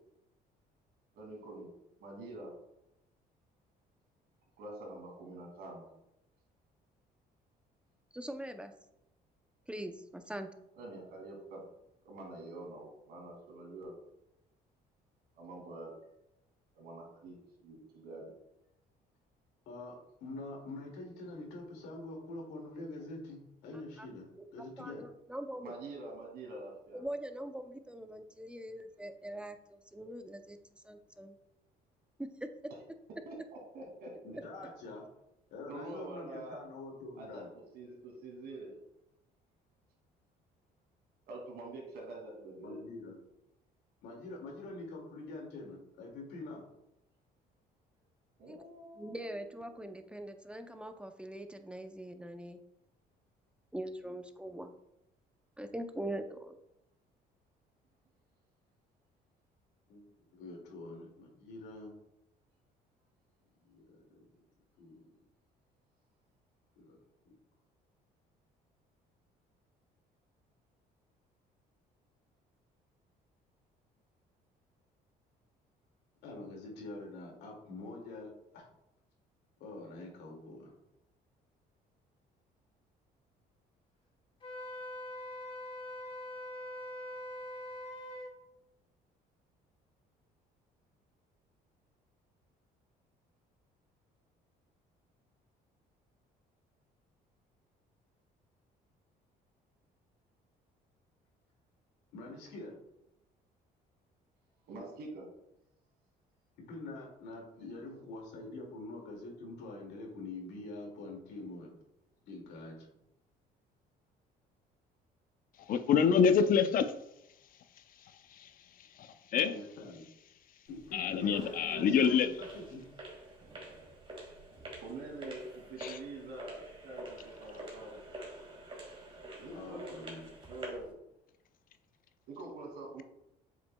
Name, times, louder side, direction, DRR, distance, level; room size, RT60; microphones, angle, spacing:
voice 1, 1.1-1.7 2.0-2.5 4.6-5.9 10.7-11.7 12.0-13.9 15.4-16.0 16.7-18.4 25.6-27.1 33.3-34.4 35.7-36.6 37.1-38.7 41.3-42.8 48.4-49.4 49.7-49.8 104.7-105.3 124.8-128.0 129.4-130.0 130.5-130.9 132.3-133.0, right 2 dB, 75° right, 0 dB, 2.2 m, -46 dB
voice 2, 8.1-8.7 9.7-10.5 24.0-24.1 24.3-24.4 24.8-25.7 26.9-30.6 30.8-31.4 32.2-32.5 48.5-48.6 49.0-52.6 53.7-54.7 55.6-56.6, right 1 dB, 5° right, 7 dB, 0.5 m, -42 dB
voice 3, 19.7-25.0 34.2-35.0 35.5-37.5 42.6-43.2 44.0-46.6 59.9-60.0 60.3-61.9 63.7-64.3 64.8-65.0 66.8-67.0 67.3-67.4 76.2-78.7 79.6-80.7 102.1-102.8 106.6-111.7 112.2-112.9 119.3-120.0 120.7-122.8 129.5-130.3, left 2 dB, 85° left, 0 dB, 2.1 m, -45 dB
Wind instrument woodwind instrument, 84.4-88.3, left 1 dB, 30° left, 1.7 m, -43 dB
voice 4, 115.7-116.8 119.3-119.5 120.9-122.3 125.8-126.0, left 7 dB, 55° left, 10 dB, 0.5 m, -26 dB
sound 1, 120.7-130.9, right 1 dB, 30° right, 1.8 m, -48 dB
7.6 x 5.8 x 2.2 m, 0.84 s
cardioid pair, 110°, 17 cm